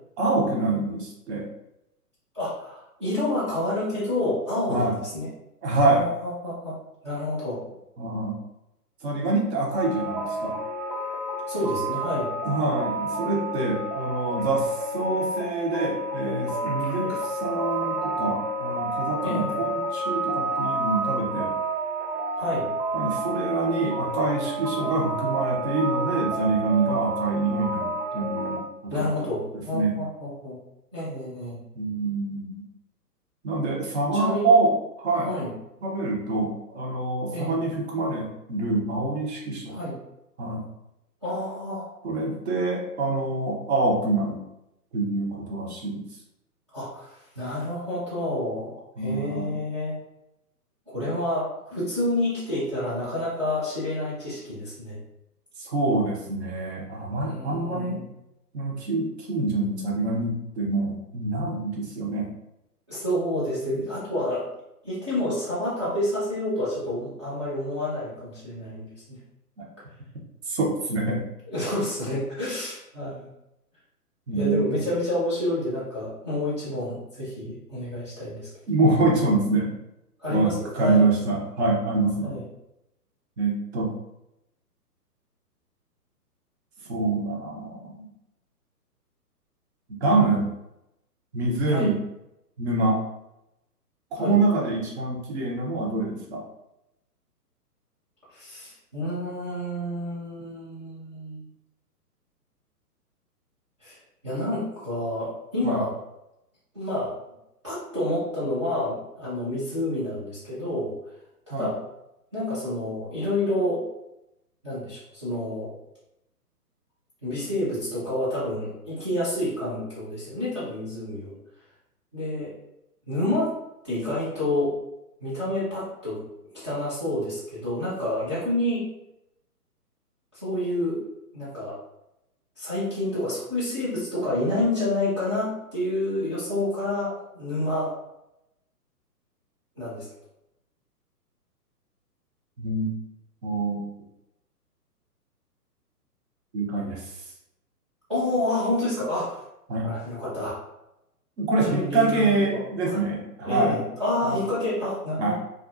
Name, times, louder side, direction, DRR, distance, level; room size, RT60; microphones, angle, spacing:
voice 1, 0.2-1.4 4.7-4.9 5.6-6.1 8.0-8.4 9.0-10.6 12.4-21.5 22.9-29.1 29.5-30.0 31.7-32.6 33.4-35.3 35.8-39.8 40.4-40.6 42.0-44.4 44.9-46.0 49.0-49.6 55.6-58.0 58.5-62.3 69.6-69.7 70.5-71.2 74.3-74.8 78.7-79.7 80.3-82.4 83.4-83.9 86.9-88.1 89.9-90.5 91.3-92.0 92.6-93.0 94.1-96.4 105.6-105.8 111.5-111.7 142.6-142.9 143.4-143.8 146.5-147.2 149.7-149.9 151.4-153.8 154.2-154.4 155.2-155.3, right 2 dB, 45° right, -2 dB, 0.9 m, -25 dB
voice 2, 2.3-5.3 5.8-6.7 7.0-7.6 11.5-12.3 16.8-17.1 19.2-19.7 22.3-22.7 28.9-30.6 30.9-31.6 34.1-34.5 35.2-35.5 37.3-37.6 39.7-40.0 41.2-41.9 46.7-50.0 50.9-55.0 57.2-58.1 62.9-64.4 64.8-69.2 71.5-73.3 74.3-78.5 80.2-81.0 82.2-82.4 91.7-91.9 94.2-94.4 98.3-101.5 103.8-104.0 104.2-105.9 106.7-107.1 107.6-110.9 111.5-111.8 112.3-113.8 114.6-115.7 117.2-121.3 122.1-122.5 123.1-123.5 123.8-124.7 125.2-126.2 126.5-128.9 130.3-131.0 131.3-131.8 132.6-137.9 139.8-140.1 148.1-149.4 149.8-150.6 151.6-153.0 153.4-155.3, left 1 dB, 20° right, -12 dB, 0.4 m, -29 dB
Double Melodies, 9.7-28.6, right 2 dB, 80° right, 1.2 m, -30 dB
2.5 x 2.4 x 2.5 m, 0.87 s
figure-of-eight pair, 135°, 47 cm